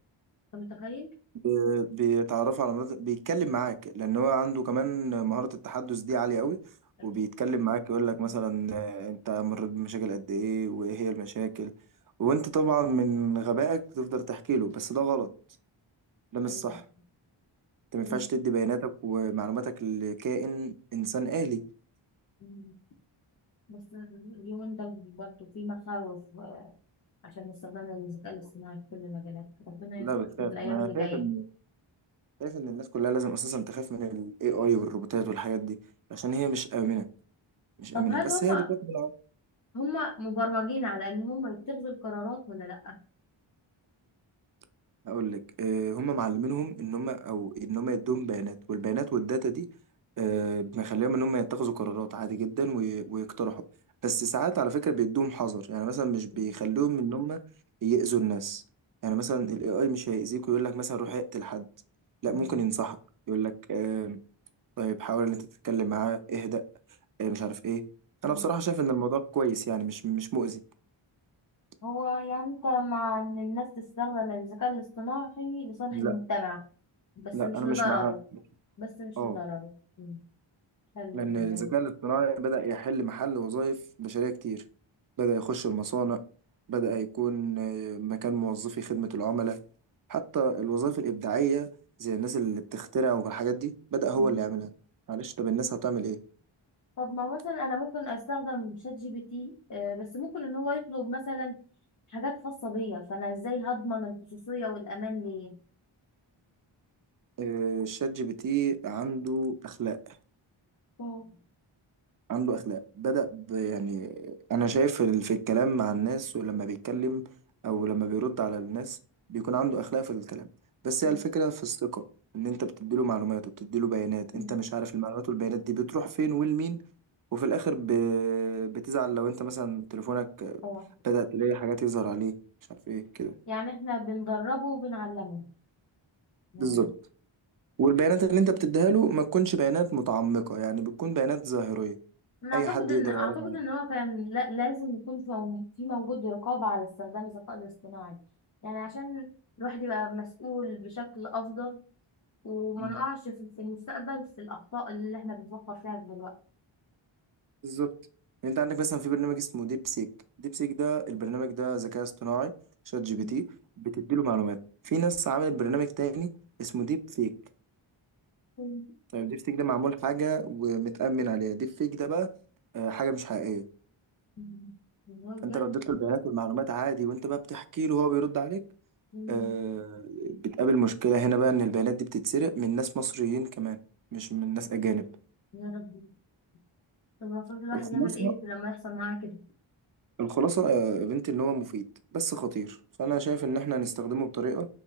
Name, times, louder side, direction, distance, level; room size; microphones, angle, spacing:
voice 1, 0.5-1.1 7.0-7.2 8.2-8.3 16.4-16.8 18.1-18.2 22.4-22.8 23.7-26.7 27.2-30.1 30.4-31.2 37.9-38.7 39.7-43.0 56.3-56.5 62.3-62.6 68.2-68.6 71.8-76.6 77.2-78.2 78.8-79.7 80.0-80.2 80.9-81.7 94.1-94.4 97.0-101.5 102.1-105.6 111.0-111.2 121.1-121.2 124.3-124.5 130.6-130.9 133.5-135.4 136.5-136.9 142.4-148.2 148.6-149.3 149.6-151.8 152.4-156.3 163.2-163.3 168.6-168.9 174.4-174.8 175.1-175.6 179.1-179.5 185.5-186.1 187.2-189.3, left 3 dB, 40° left, 0.6 m, -34 dB
voice 2, 1.4-6.6 7.0-11.7 12.2-15.3 16.3-16.8 17.9-21.6 30.0-31.4 32.4-35.8 36.1-37.0 37.8-39.1 45.0-49.7 50.2-53.6 54.0-57.4 57.8-58.6 59.0-61.7 62.2-63.0 63.3-64.2 64.8-66.6 67.2-67.9 68.2-70.6 75.9-76.1 77.3-78.1 79.2-79.4 81.1-84.6 85.2-86.2 86.7-89.6 90.1-91.7 92.0-94.7 95.1-96.2 107.4-110.0 112.3-117.2 117.6-119.0 119.3-120.5 120.8-122.0 122.3-126.8 127.3-130.6 131.0-132.3 132.9-133.3 136.6-136.9 137.8-142.0 142.5-143.6 152.8-153.0 157.6-157.9 158.4-160.1 160.4-162.5 162.9-163.4 163.8-164.6 164.8-166.3 166.6-167.4 169.1-172.3 172.7-173.6 175.4-178.6 179.3-183.8 184.1-185.0 187.7-188.3 190.2-191.8 192.1-194.7, right 6 dB, 45° right, 0.4 m, -29 dB
3.2 x 2.8 x 2.3 m
wide cardioid pair, 60°, 50 cm